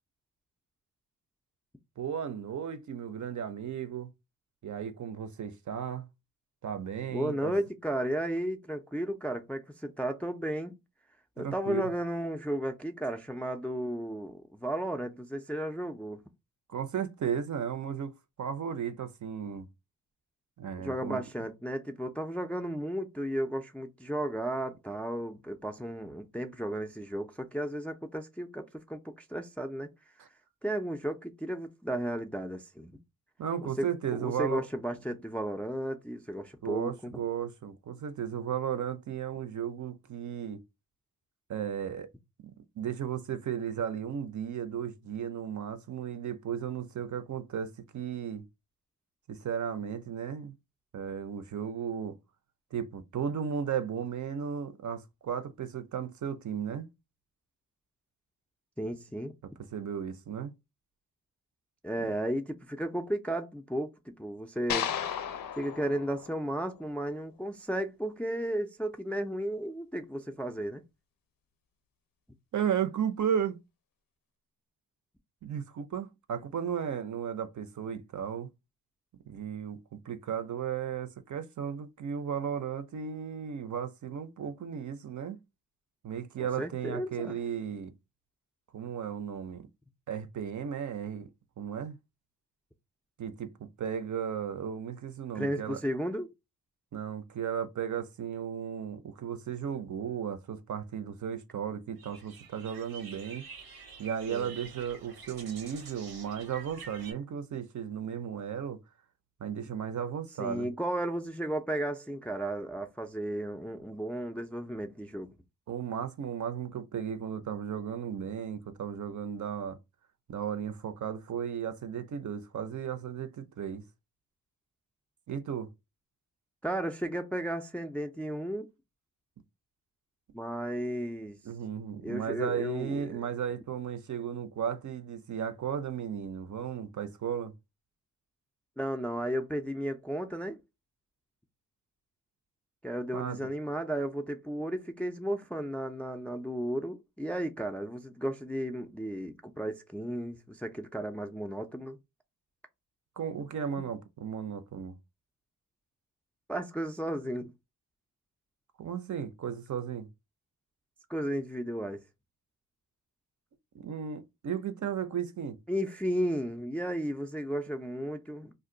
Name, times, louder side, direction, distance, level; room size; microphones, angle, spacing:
voice 1, 2.0-4.1 4.6-6.1 6.6-7.5 11.4-11.9 16.7-18.1 18.4-19.7 20.6-21.2 33.4-34.6 36.6-40.6 41.5-42.1 42.4-48.5 49.3-50.5 50.9-52.2 52.7-56.9 59.7-60.5 62.0-62.1 72.5-73.6 75.4-78.5 79.3-85.4 86.0-87.9 88.7-89.7 90.1-91.3 91.6-92.0 93.2-95.8 96.9-103.5 104.0-108.8 109.4-110.7 115.7-119.8 120.3-123.8 125.3-125.7 131.4-137.5 143.1-143.4 153.2-155.0 158.8-160.1 163.7-165.6, right 8 dB, 55° right, 0.5 m, -35 dB
voice 2, 7.1-10.7 11.4-16.2 20.8-29.9 30.6-33.0 33.8-37.2 58.8-59.3 61.8-64.9 65.6-70.8 86.6-87.4 95.4-96.3 104.3-104.5 110.4-115.3 126.6-128.7 130.3-131.4 132.0-133.2 138.8-140.6 142.8-152.0 156.5-157.5 161.1-162.0 165.7-168.5, right 1 dB, 5° left, 0.3 m, -34 dB
sound 1, 64.7-67.0, left 9 dB, 70° left, 0.5 m, -35 dB
sound 2, 102.0-107.1, right 5 dB, 90° right, 0.8 m, -48 dB
2.5 x 2.2 x 3.7 m
wide cardioid pair, 120°, 35 cm